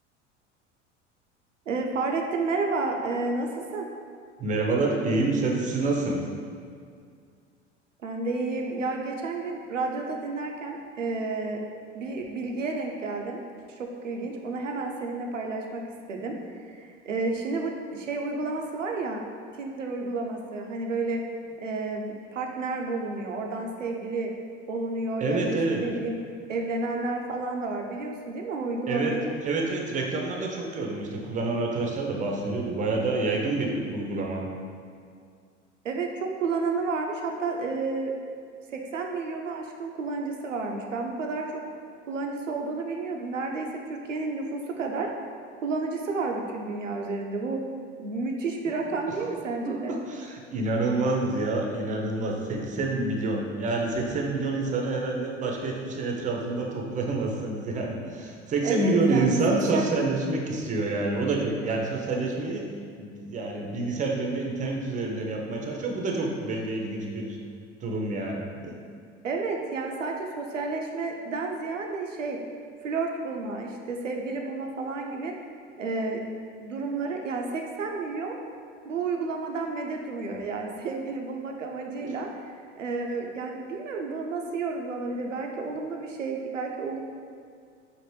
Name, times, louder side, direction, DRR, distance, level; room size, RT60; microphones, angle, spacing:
voice 1, 1.7-3.9 8.0-11.6 11.9-13.4 13.8-15.8 16.1-19.2 19.6-21.2 21.6-24.3 24.7-26.2 26.5-29.3 35.8-38.1 38.7-41.6 42.1-45.1 45.6-47.6 48.0-49.9 58.6-59.9 69.2-72.4 72.8-75.3 75.8-76.2 76.6-78.4 78.8-82.3 82.8-87.0, right 3 dB, 90° right, 2 dB, 0.5 m, -31 dB
voice 2, 4.4-6.3 25.2-25.9 28.9-29.2 29.4-34.5 48.6-49.0 49.7-67.4 67.8-68.8 82.0-82.2, right 3 dB, 20° right, 0 dB, 0.6 m, -28 dB
5.0 x 2.5 x 3.1 m, 2.2 s
figure-of-eight pair, 80°, 37 cm